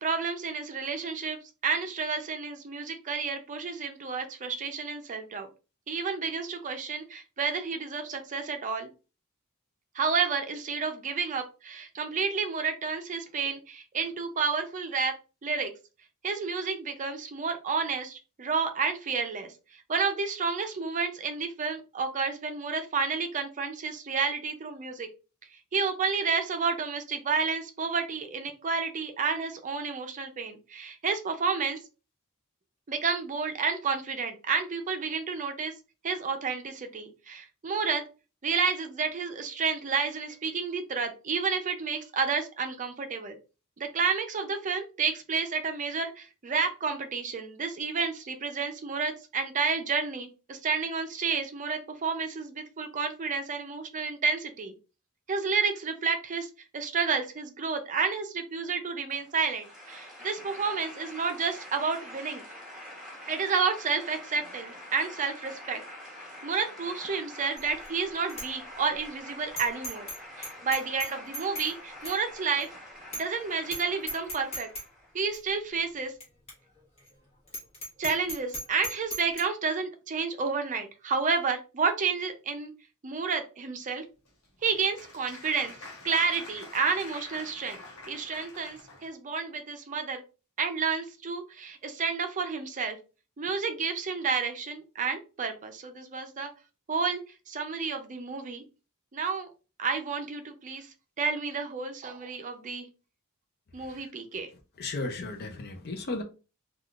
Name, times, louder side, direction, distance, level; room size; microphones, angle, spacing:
voice 1, 0.0-1.4 1.6-5.5 5.9-8.9 9.9-15.1 15.4-15.7 16.2-25.1 25.7-31.8 32.9-35.7 36.0-38.0 38.4-43.4 43.8-54.7 55.3-62.4 63.3-65.8 66.4-70.1 70.4-72.7 73.2-74.7 75.1-76.1 78.0-82.7 83.0-84.0 84.6-85.8 86.0-87.8 88.1-90.2 90.6-93.0 93.4-96.5 96.9-97.2 97.5-98.6 99.1-99.5 99.8-100.9 101.2-102.9 103.7-104.5, right 5 dB, 35° right, 0.5 m, -30 dB
sound 1, 59.1-75.1, left 1 dB, ahead, 1.4 m, -45 dB
Bicycle bell, 67.6-67.9 68.3-68.5 68.8-68.9 69.6-70.2 70.4-71.7 72.0-72.2 72.6-72.7 73.1-73.4 73.6-73.8 74.1-74.8 75.3-75.4 76.2-76.3 76.5-76.6 77.0-77.1 77.5-79.4, right 1 dB, 30° left, 1.2 m, -37 dB
Applause, 84.2-89.1, left 2 dB, 70° left, 0.9 m, -46 dB
voice 2, 104.8-106.2, left 3 dB, 45° left, 0.5 m, -35 dB
3.4 x 2.3 x 2.3 m
head